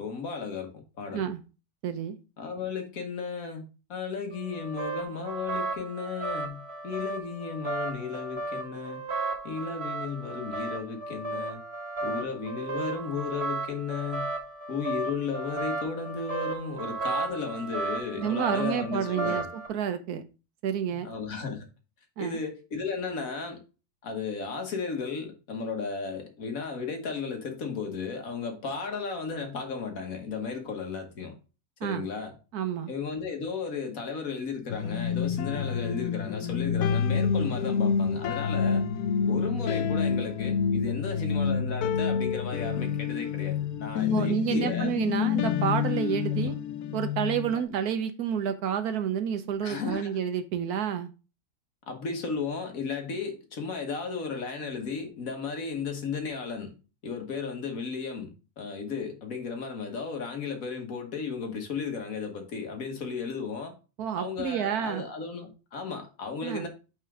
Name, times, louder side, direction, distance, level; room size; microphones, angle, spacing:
voice 1, 0.0-1.3 2.4-3.6 3.9-9.0 9.4-11.6 12.0-14.3 14.7-19.5 20.9-21.7 22.2-23.6 24.0-31.3 31.8-32.4 32.9-38.8 39.2-44.9 46.3-46.5 49.6-50.2 51.9-56.7 57.0-63.7 64.2-66.7, left 5 dB, 65° left, 1.7 m, -34 dB
voice 2, 1.8-2.2 18.2-20.2 20.6-21.1 22.2-22.4 31.8-32.1 32.5-32.9 44.1-46.6 46.9-51.1 64.0-65.0 66.4-66.7, right 8 dB, 80° right, 1.3 m, -29 dB
sound 1, 4.3-19.7, right 3 dB, 45° right, 1.3 m, -34 dB
sound 2, 34.7-47.6, left 6 dB, 80° left, 1.1 m, -28 dB
5.6 x 4.5 x 4.7 m
omnidirectional pair, 1.6 m